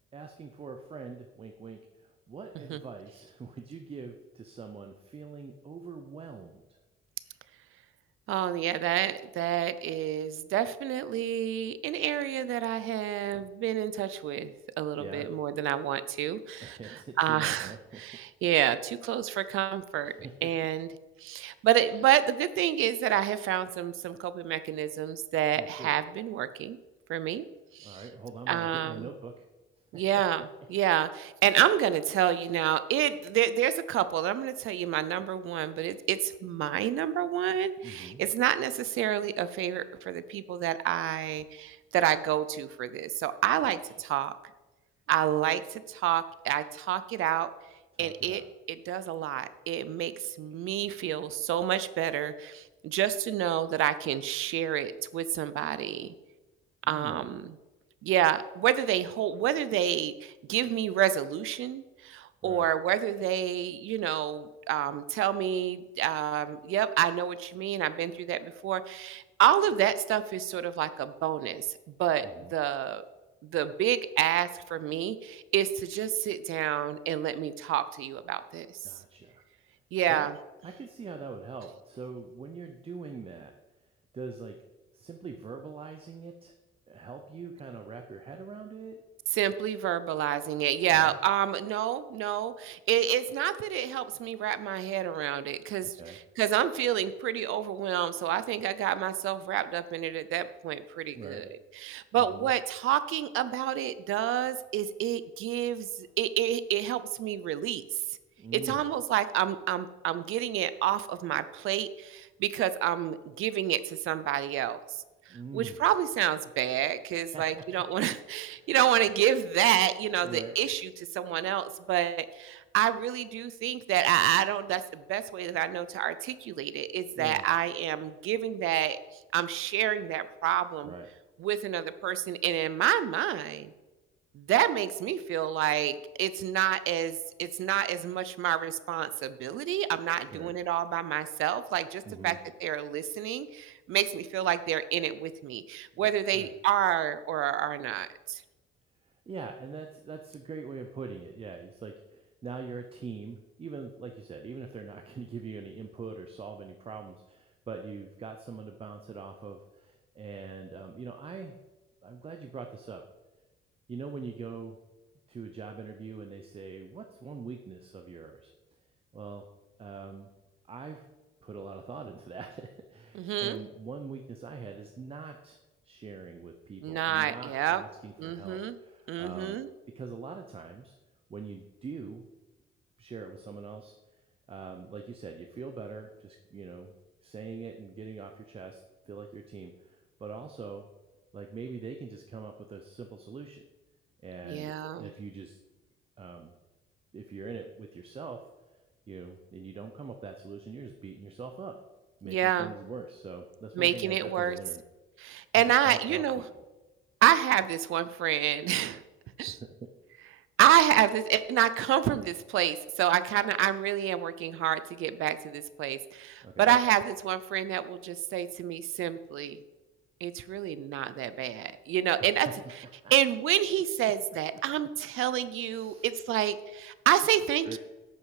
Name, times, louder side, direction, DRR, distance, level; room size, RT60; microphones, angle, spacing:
voice 1, 0.1-6.8 15.0-15.3 16.6-18.0 20.0-20.5 25.5-25.9 27.8-29.5 29.9-30.0 37.8-38.2 43.6-43.8 47.9-48.5 56.8-57.3 62.4-62.7 72.2-72.5 78.8-79.8 80.1-80.3 80.6-83.5 84.1-84.6 84.9-86.5 86.9-89.0 90.9-91.2 95.8-96.2 101.1-101.5 102.2-102.5 108.4-108.8 115.3-115.8 117.3-117.6 118.5-118.7 120.2-120.6 127.2-127.5 130.8-131.1 140.2-140.5 142.0-142.4 145.9-146.5 149.0-161.6 162.0-163.0 163.9-164.8 165.3-168.5 169.1-169.5 169.8-170.3 170.7-171.1 171.4-175.6 175.8-179.6 179.9-180.9 181.3-182.2 183.0-184.0 184.5-186.9 187.2-190.9 191.3-193.6 194.2-195.6 196.2-196.6 197.1-198.5 199.1-201.8 202.2-204.8 205.5-206.6 209.4-209.9 216.4-216.7 222.2-222.5 222.8-223.1 225.7-226.1 227.6-227.8, right 5 dB, 25° right, 6 dB, 0.7 m, -43 dB
voice 2, 8.3-20.1 20.4-20.9 21.2-26.8 27.1-27.4 27.7-28.0 28.5-29.1 29.9-44.3 45.1-47.5 48.0-48.4 48.7-56.1 56.9-57.5 58.0-71.7 72.0-73.0 73.4-78.8 79.9-80.3 89.3-101.5 101.8-107.8 108.5-115.0 115.3-129.0 129.3-130.9 131.4-133.7 134.3-142.4 142.6-148.4 173.1-173.6 176.8-177.8 178.2-178.7 179.1-179.7 194.4-195.1 202.2-202.7 203.8-204.6 205.2-206.4 207.2-209.0 209.4-209.6 210.6-219.6 220.2-222.5 223.1-227.8, right 12 dB, 75° right, 15 dB, 0.6 m, -28 dB
11.0 x 8.6 x 4.8 m, 1.1 s
cardioid pair, 165°, 21 cm